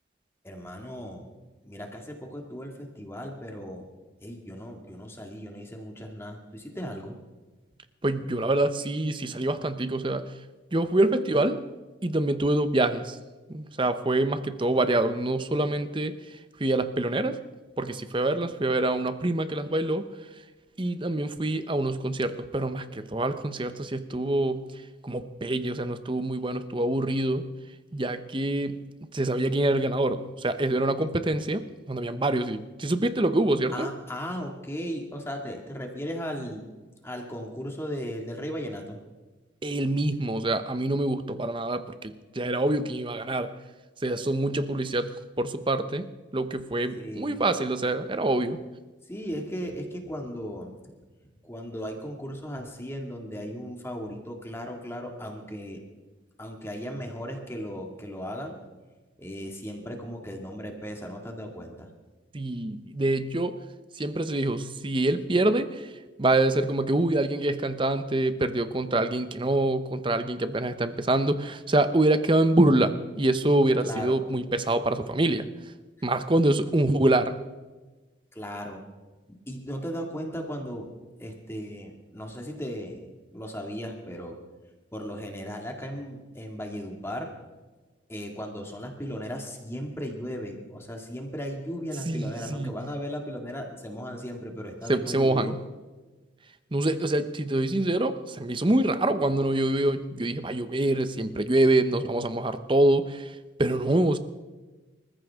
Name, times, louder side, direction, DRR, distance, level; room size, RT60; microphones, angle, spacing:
voice 1, 0.4-1.3 1.6-3.9 4.2-7.2 33.7-36.7 37.0-39.0 47.0-47.4 49.1-50.8 51.4-55.8 56.4-58.6 59.2-61.9 73.8-74.2 78.3-78.8 79.3-80.9 81.2-83.0 83.3-84.4 84.9-87.3 88.1-95.5, equal, 15° left, 2 dB, 2.1 m, -36 dB
voice 2, 8.0-10.3 10.7-11.6 12.0-13.2 13.5-16.2 16.6-17.4 17.8-20.1 20.8-24.6 25.0-27.5 27.9-28.8 29.1-33.9 39.6-43.5 44.0-46.1 46.3-48.6 62.3-63.6 64.0-65.9 66.2-75.5 76.0-77.4 92.1-92.7 94.9-95.5 96.7-103.3 103.6-104.2, right 1 dB, 25° right, 11 dB, 0.7 m, -25 dB
27.0 x 14.5 x 3.6 m, 1.3 s
head